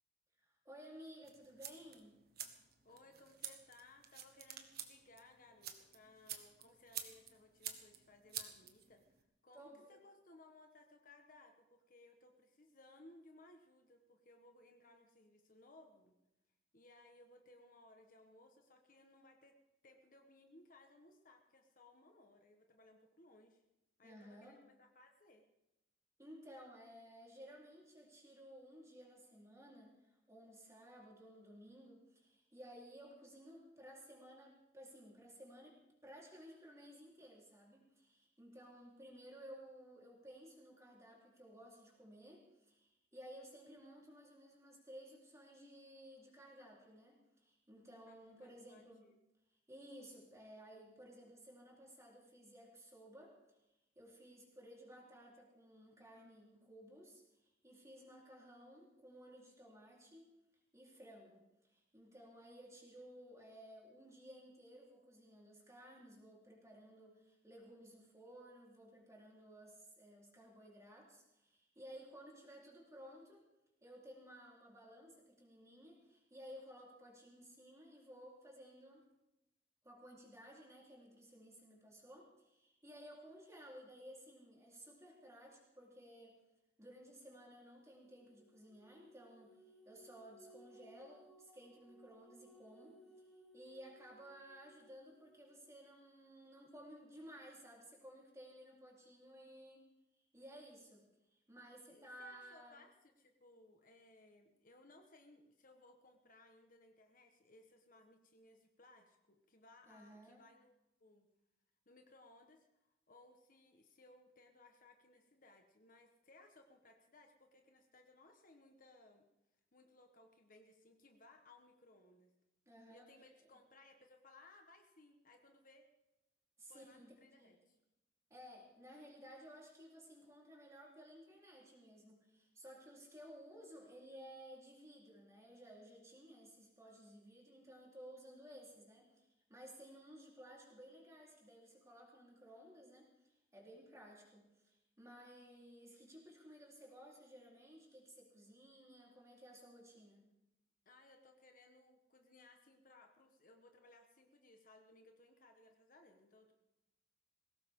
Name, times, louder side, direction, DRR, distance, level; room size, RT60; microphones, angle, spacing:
voice 1, 0.4-2.1 9.5-10.0 24.0-24.6 26.2-49.1 49.7-53.4 54.0-60.3 60.7-73.5 73.8-79.1 79.8-86.4 86.8-89.6 89.9-99.8 100.3-101.0 101.3-102.8 109.9-110.4 122.7-123.1 123.5-123.6 126.6-127.1 127.4-127.5 128.3-150.2, equal, 15° right, -3 dB, 3.9 m, -57 dB
sound 1, 1.2-9.2, right 9 dB, 55° right, 1.4 m, -50 dB
voice 2, 2.8-16.1 16.7-19.6 19.8-23.6 24.0-25.4 48.0-49.2 101.9-111.3 111.9-119.3 119.7-122.3 122.9-125.9 126.7-127.8 150.8-156.5, left 2 dB, 50° left, 4 dB, 1.4 m, -63 dB
sound 2, 87.9-95.8, right 1 dB, ahead, 1.1 m, -64 dB
20.5 x 17.5 x 3.8 m, 0.90 s
head